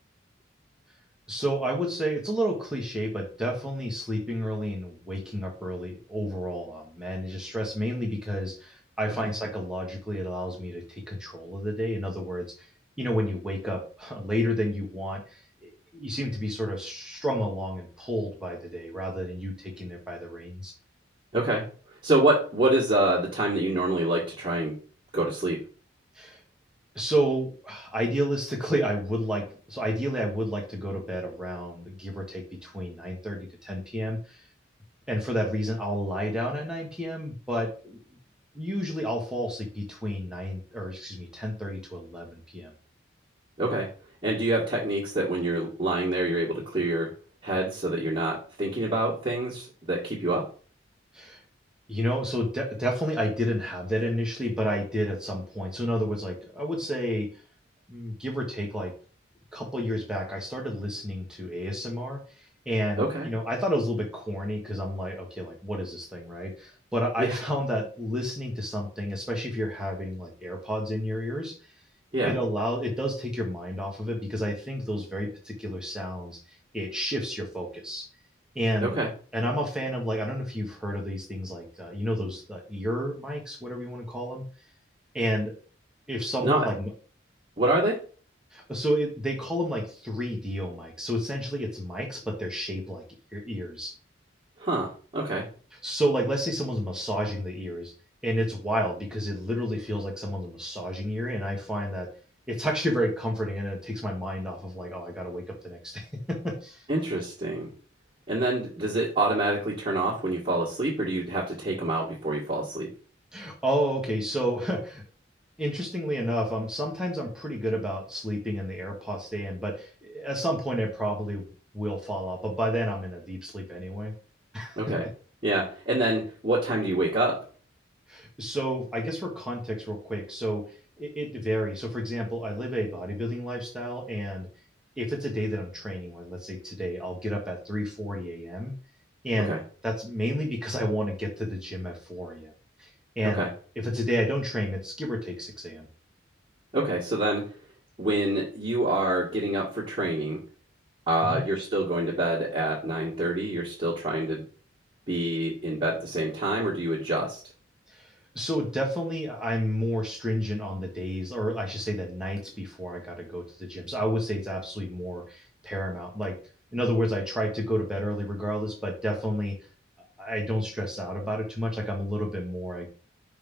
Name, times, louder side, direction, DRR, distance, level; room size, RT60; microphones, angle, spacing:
voice 1, 1.3-12.5 13.0-20.7 26.1-26.4 26.9-34.4 35.1-38.0 38.5-42.7 51.1-51.4 51.9-57.3 57.9-58.9 59.5-71.6 72.2-78.1 78.5-79.0 79.3-84.5 85.1-85.5 86.1-86.9 88.5-93.0 93.3-93.9 95.8-97.9 98.2-102.1 102.5-106.8 113.3-115.0 115.6-121.5 121.7-124.1 124.5-124.9 128.1-130.6 131.0-134.5 135.0-138.7 139.2-139.5 139.8-142.5 142.8-142.9 143.2-143.4 143.8-145.9 151.3-151.4 157.9-166.4 166.7-169.6 170.2-172.9, equal, 5° right, -1 dB, 1.3 m, -31 dB
voice 2, 21.3-21.7 22.0-24.7 25.1-25.6 43.6-43.9 44.2-47.1 47.4-50.4 63.0-63.3 67.2-67.4 72.1-72.3 78.8-79.1 86.4-86.7 87.6-88.0 94.6-95.5 106.9-107.7 108.3-112.9 124.8-125.0 125.4-127.4 139.4-139.6 143.2-143.5 146.7-147.4 148.0-150.4 151.1-154.4 155.1-157.4, right 1 dB, 30° right, -8 dB, 1.7 m, -26 dB
5.7 x 3.5 x 5.3 m, 0.40 s
head